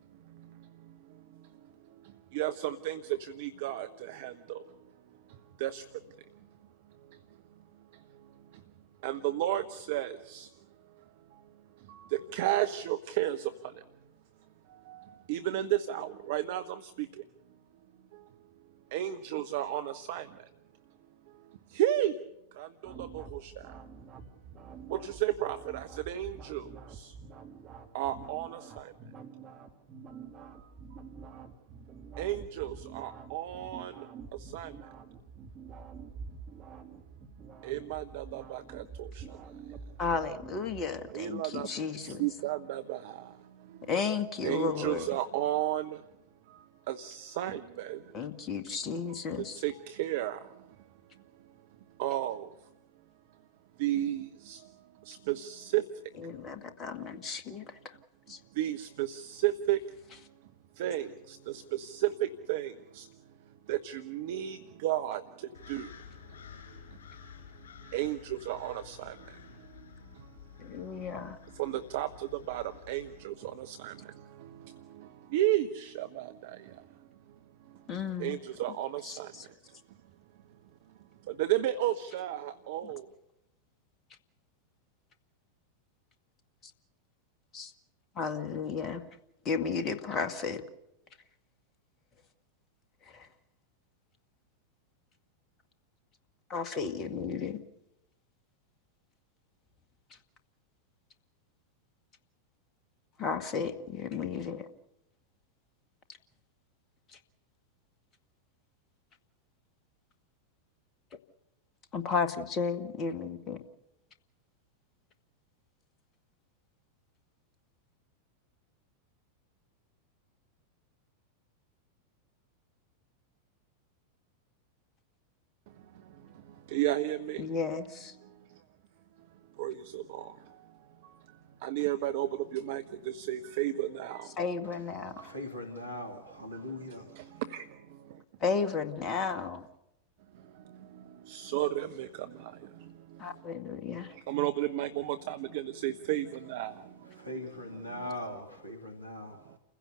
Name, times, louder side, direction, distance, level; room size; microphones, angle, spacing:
voice 1, 2.3-3.0 3.4-4.3 5.6-5.8 9.0-10.5 12.1-13.5 15.3-16.6 18.9-20.2 21.7-22.1 22.6-23.1 23.3-23.5 24.9-26.6 27.9-28.8 32.2-33.9 34.5-34.7 37.6-39.1 41.1-41.7 42.2-43.0 44.4-45.9 46.9-48.0 49.6-50.4 52.0-52.4 53.8-54.6 55.1-55.8 58.6-59.8 60.8-61.1 61.7-63.0 63.7-65.2 65.7-65.9 67.9-69.1 71.6-73.9 75.3-76.3 78.2-79.3 81.4-83.0 126.7-127.4 129.6-130.0 131.6-132.8 133.2-134.3 137.5-137.6 141.3-142.1 144.3-146.7, right 13 dB, 50° right, 0.9 m, -32 dB
sound 1, 22.8-41.1, right 5 dB, 30° right, 2.9 m, -47 dB
voice 2, 40.0-42.3 43.8-45.1 48.1-49.6 56.2-57.9 58.3-58.4 70.6-71.4 77.9-78.4 79.0-79.5 87.5-87.7 88.2-89.0 89.5-90.6 93.0-93.3 96.5-97.6 103.2-104.7 107.1-107.2 111.9-113.6 127.4-128.2 134.4-135.3 138.4-139.7 143.2-144.1, left 5 dB, 30° left, 1.8 m, -33 dB
sound 2, 65.5-73.2, left 8 dB, 60° left, 7.2 m, -51 dB
voice 3, 135.2-137.0 147.1-149.6, left 1 dB, 90° right, 2.4 m, -40 dB
29.5 x 16.0 x 6.9 m
figure-of-eight pair, 90°, 0 cm